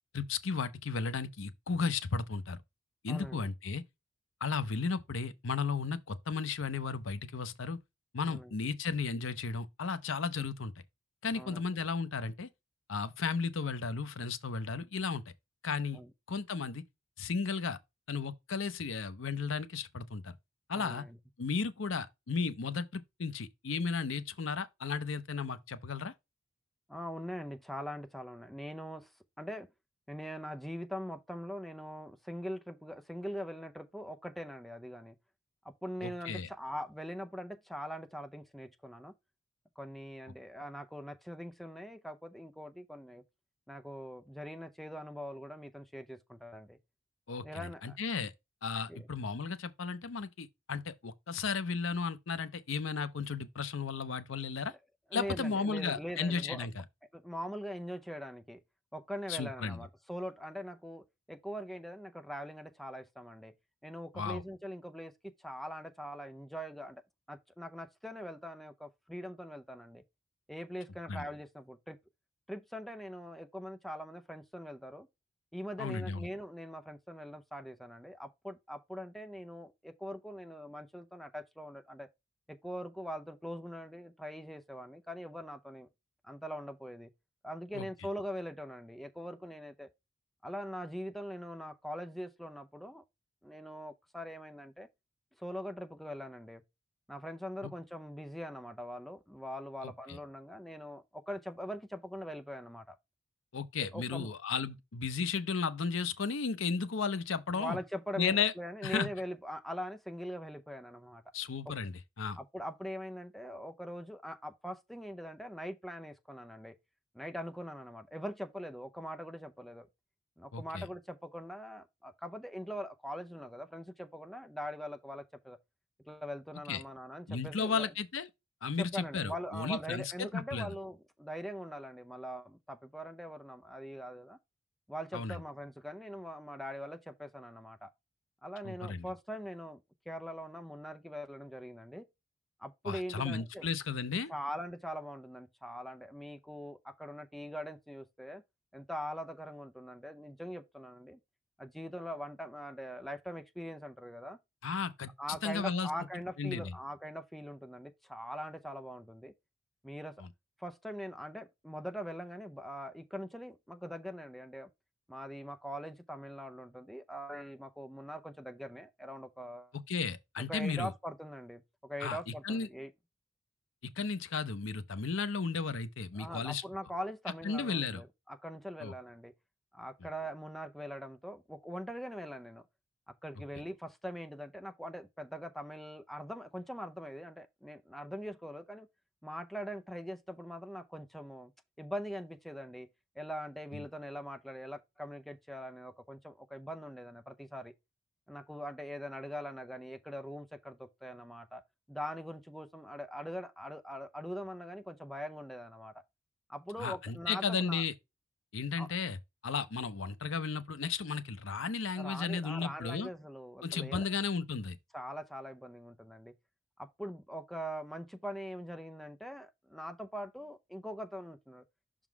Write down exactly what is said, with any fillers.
ట్రిప్స్‌కి వాటికి వెళ్ళడానికి ఎక్కువగా ఇష్టపడుతూ ఉంటారు. ఎందుకు అవునండి. అంటే, అలా వెళ్ళినప్పుడే మనలో ఉన్న కొత్త మనిషి అనేవారు బయటికి వస్తారు. మనం హ్మ్. నేచర్‌ని ఎంజాయ్ చేయడం అలా చాలా జరుగుతూ ఉంటాయి. కానీ కొంతమంది అవునండి. ఎలా ఉంటారంటే ఆహ్, ఫ్యామిలీతో వెళ్ళడాలు, ఫ్రెండ్స్‌తో వెళ్ళడాలు ఇలా ఉంటాయి. కానీ అవును. కొంతమంది సింగిల్‌గా తను ఒక్కలే సి ఆహ్, వెళ్ళడానికి ఇష్టపడుతూ ఉంటారు. అలా అవునండి. మీరు కూడా మీ మొదటి ట్రిప్ నుంచి ఏమైనా నేర్చుకున్నారా? అలాంటిదేదైనా మాకు చెప్పగలరా? ఆ! ఉన్నాయండి. చాలా అంటే చాలా ఉన్నాయి. నేను స్ అంటే నేను నా జీవితం మొత్తంలో నేను సింగిల్ ట్రిప్‌గా సింగిల్‌గా వెళ్ళిన ట్రిప్ ఒక్కటేనండి అది గాని. అప్పుడు నేను ఓకే. అంటే చా వెళ్ళినప్పుడంటే చాలా అంటే చాలా థింగ్స్ నేర్చుకున్నాను. కొన్ని ఓహ్! అంటే ఆహ్, నాకు నచ్చిన థింగ్స్ ఉన్నాయి. కాకపోతే ఇంకోటి కొన్ని నాకు జరిగిన చేదు అనుభవాలు గూడా మీతోని షేర్ చేసుకుంటానండి. ఎలా ఓకేనండి. న అంటే ఆహ్, ఓకే. ఇప్పుడు మామూలుగా చెప్పాలంటే మనకి అంటే ఒక్కసారే వెళ్ళాను అంటున్నారంటే ఏమైనా కొంచెం డిప్రెషన్ వల్ల వాటి వల్ల ఎళ్లారా? లేపోతే లేదండి. మామూలుగా లేదండి. లేదండి. ఎంజాయ్ వ చేయడానికా? మామూలుగా ఎంజాయ్ చేయడానికి. ఒక్కడినే సూపర్ అండి. వెళ్ళానన్నమాట. సోలో అంటే నాకు ఎక్కువ వరకు ఏంటిదంటే నాకు ట్రావెలింగ్ అంటే చాలా ఇష్టమండి. నేను ఒక వావ్! ప్లేస్ నుంచెళ్ళి ఇంకో ప్లేస్‌కి చాలా అంటే చాలా ఎంజాయ్‌గా అంటే నచ్ నాకు నచ్చితేనే వెళ్తా అనే ఒక ఫ్రీడమ్‌తోని వెళ్తానండి. ఏ ప్లేస్‌కైనా సూపర్ అండి. ట్రావెల్ చేసినప్పుడు. ట్రిప్ ట్రిప్స్ అంటే నేను ఎక్కువ మంది చాలా మంది ఫ్రెండ్స్‌తోని వెళ్తారు. ఈ మధ్య నేను అవునండి. అవును. నేను నేను మా ఫ్రెండ్స్‌తోని వెళ్ళడం స్టార్ట్ చేశానండి. అప్పుడు అప్పుడంటే నేను ఎక్కువ వరకు నేను మనుషులతోని అటాచ్‌లో ఉండే అంటే ఎక్కువ వరకు వాళ్ళతోని క్లోజ్‌గా ఉండడానికి ట్రై చేసేవాడిని. కానీ ఎవ్వరు నాతోని అంతలా ఉండకపోయేది. అందుకే నేను ఓకే. సోలోగా వెళ్ళేటోడినండి. ఎక్కువ వరకు నేనైతే అలా నా జీవితంలో నేను నా కాలేజ్ డేస్‌లో ఉన్నప్పుడు నేను ఒకసారి ఏమైందంటే సోలోగా ట్రిప్‌కి వెళ్ళానండి. నా ఫ్రెండ్స్ అందరూ ఓహ్! కొంచెం బిజీ అన్నమాట వాళ్ళు. వాళ్ళు వాళ్ళ ఓకే. పనిలో ఉండంగా నేను ఒక్కరికి చెప్ప ఎవరికీ చెప్పకుండా వెళ్ళిపోయానన్నమాట. ఓకే. ఒక మీరు ఆళ్ళు బిజీ షెడ్యూల్‌ని అర్థం చేసుకొని ఇంకెందుకు వాళ్ళకి చెప్పడం వాళ్ళకి చెప్పడం నేనే ఎందుకులే అని నేనే వెళ్ళిపో అ అలా అని సింగిల్‌గా వెళ్ళిపోయానన్నమాట. సూపర్ ఒక్ అండి. ఆ! అప్పుడు అప్పుడేమైందంటే ఒకరోజు ఆహ్, ఆహ్, ఫస్ట్ థింగ్ ఏంటిదంటే నైట్ ప్లాన్ యేసుకున్నానండి. నైట్ అనుకున్నానన్నమాట. ఎవరికీ చెప్పలేదు. ఒక్క మాట కూడా చెప్పలేదు. ఒక్క మాట ఓకే. కూడా చెప్పకుండా ఆహ్, కాపోతే ఇంట్లో వాళ్ళ కాలేజ్‌లో ఉన్నా కదా! ఫ్రెండ్స్‌కి చెప్పకుండా డ్యాడీ వాళ్ళకి, వాళ్ళకి చెప్పేసా. ఇట్లా వెళ్తున్నాను ఓకే. అమ్మా, నాన్న అని ఇంట్లో చెప్పేసి వె వాళ్ళకైతే ఆ! మీరు చెప్పానండి. చెప్పారు. వాళ్ళు ఆ! ఓన్లీ వాళ్ళు ధైర్యం ఫ్రెండ్స్‌కే ఎందుకంటే చెప్పలేదు. వాళ్ళు ధైర్యంగా ఉండాలండి. మళ్ళా తప్పిపోయారంటే ఎవరు నమ్ అది కాదు కదా! వాళ్ళు చెప్తారు అవునండి. మా ఫ్రెండ్స్ కానీ నేను మా మా డ్యాడీ వాళ్ళకి చెప్పేసానన్నమాట. అలా నేను సూపర్ అండి. ఫస్ట్ టైమ్ నేను కేరళలో ఉన్న మున్నార్‌కి వెళ్ళడం జరిగిందండి. అబ్బా! చాలా మంచి అప్పుడేంటిదంటే ప్లేస్ కదండీ! చాలా అంటే చాలా బావుంటుందండి. చాలా అంటే మీకు అక్కడున్న టీ గార్డెన్స్ చూస్తే ఎంత ఆహ్లాదకరంగా ఉంటుందంటే నిజంగా చెప్తున్నానండి. ఆ జీవితంలో వన్ టైమ్ అంటే లైఫ్ టైమ్ ఎక్స్‌పీరియన్స్ అంటారు కదా! ఆ! ఆ ఖచ్చితంగా కైండ్ ఆఫ్ ఆ వెళ్ళాల్సిన కైండ్ ట్రిప్ ఆఫ్ అండి ఫీల్ ఇది. ఆ కైండ్ ఆఫ్ ఫీల్ ఉంటుందండి. చాలా అంటే చాలా బావుంటుంది. మీరస అవును. ఫస్ట్ టైమ్ నేను అంటే మొదట వెళ్ళంగానే బ ఆహ్, ఇక్కడి నుంచెల్లి మాకు దగ్గరనే అండి. అంటే మాది మా కాలేజ్ తమిళనాడులో ఉంటుంది. అది మాకు మున్నార్ కొంచెం దగ్గరనే. అరౌండ్ ఒక, ఓకే. ఒక అంటే ఎనిమిది మీరు అవర్స్ పడుతుందండి. ఒక ఆ! ఎనిమిది అవర్స్ ఇక్కడి ని పడుతుంది. ఎయి ఇక్కడి నుంచి కాదు. మీరు తమిళనాడులో ఉండేవారైతే మీ ఆ! కాలేజ్ అప్పుడు నా ట్రిప్. కాలేజ్ అక్కడి నుండి తమిళనాడులో వెళ్లారు. ఉండేది. అక్కడి నుంచెల్లి ఓహ్! వెళ్ళానండి. హ్మ్. అక్కడ మున్నార్‌కి వెళ్ళడంతో ఒక్ ఒంటరిగానే వెళ్ళాను నేను. అక్కడికి ఓకే. వెళ్లి ఫస్ట్ టైమ్ ఏంటిదంటే నాకు అంటే పెద్దగా తమిళ్ అర్థం కొంచెం అర్థమయ్యేది. అంటే నేను అర్థం చేసుకోగలను. కానీ మాట్లాడడానికి ట్రై చేసేటప్పుడు మాత్రం నాకు కొంచెము ఇబ్బందిగా అనిపించేదండి. ఎలా అంటే హ్మ్. వీళ్ళతోని ఎలా మాట్లాడాలి? ఎలా కమ్యూనికేట్ చేయాలనే ఒక కొంచెం ఒక ఇబ్బంది ఉండేదండి ప్రతిసారి. నాకు అంటే ఏదైనా అడగాలన్నా గాని, ఎక్కడ రూమ్స్ ఎక్కడ దొరుకుతాయన్నమాట. దాని గురించి కోసం అడ అడగడ అడు అడు అడుగుదామన్నా గాని కొంచెం భయంగా ఉండేదన్నమాట. అప్పుడు ఆ! ఒక అంతే నాతో నా కదండీ. ఆహ్, ఏంటంటే అలా మనం ఒంటరిగా వెళ్ళినప్పుడు నెక్స్ట్ మనకి రాని లాంగ్వేజ్ రాని అనేది ఆ! రాని ఉన్నప్పుడు లాంగ్వేజ్ అసలు, కొంచెం అసలు ఎలా ఇబ్బందిగానే ఉంటుంది. చాలా చాలా ఇబ్బందిగుంటుందండి. అప్పుడు ఒక మంచి పని ఏం జరిగిందంటే, నాతో పాటు ఇంకొకతనుంటున్నాడు.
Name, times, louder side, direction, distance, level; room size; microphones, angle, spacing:
voice 1, 0.1-2.6 3.0-3.8 4.4-7.8 8.1-10.7 11.2-12.5 12.9-15.2 15.6-16.0 16.3-16.8 17.2-17.8 18.1-20.3 20.7-21.0 21.4-26.1 36.0-36.5 47.3-48.3 48.6-54.7 55.1-56.7 59.3-59.8 64.2-64.4 71.1-71.3 75.8-76.3 87.7-87.9 99.8-100.2 103.5-107.8 108.2-108.5 108.8-109.1 111.3-112.4 120.5-120.9 126.7-126.8 127.3-128.3 128.6-130.7 135.1-135.4 138.6-139.1 142.8-144.3 154.6-155.1 155.4-155.9 156.4-156.7 160.2-160.3 169.9-170.9 172.0-172.2 172.4-172.7 173.8-176.6 177.4-178.0 178.8-178.9 193.7-193.8 206.8-207.9 208.5-209.2 209.4-213.1 213.6-214.8, left 5 dB, 70° left, 0.6 m, -34 dB
voice 2, 3.1-3.5 8.2-8.5 11.4-11.6 15.9-16.1 20.7-21.2 26.9-29.1 29.4-29.7 30.1-35.1 35.6-39.1 39.8-43.2 43.7-46.8 47.4-48.0 48.9-49.1 54.7-54.8 55.1-56.7 57.1-58.6 58.9-63.5 63.8-67.0 67.3-70.0 70.5-72.0 72.5-75.1 75.5-82.1 82.5-85.9 86.2-87.1 87.4-89.9 90.4-93.0 93.4-94.9 95.4-96.6 97.1-103.0 103.8-104.3 107.5-111.2 112.4-116.7 117.1-119.9 120.4-125.6 126.0-127.9 128.8-134.4 134.9-137.9 138.4-139.8 140.1-142.0 142.6-143.7 144.3-148.4 148.7-151.2 151.6-154.4 155.2-159.3 159.8-160.1 160.6-164.7 165.1-169.7 170.5-172.9 176.2-179.3 179.7-182.6 183.2-188.9 189.2-191.5 191.8-192.9 193.2-197.7 198.3-201.6 201.9-206.0 206.5-207.8 208.8-208.9 211.9-214.1 214.9-216.3 216.8-221.6, equal, ahead, 0.5 m, -42 dB
6.0 x 3.7 x 4.5 m
head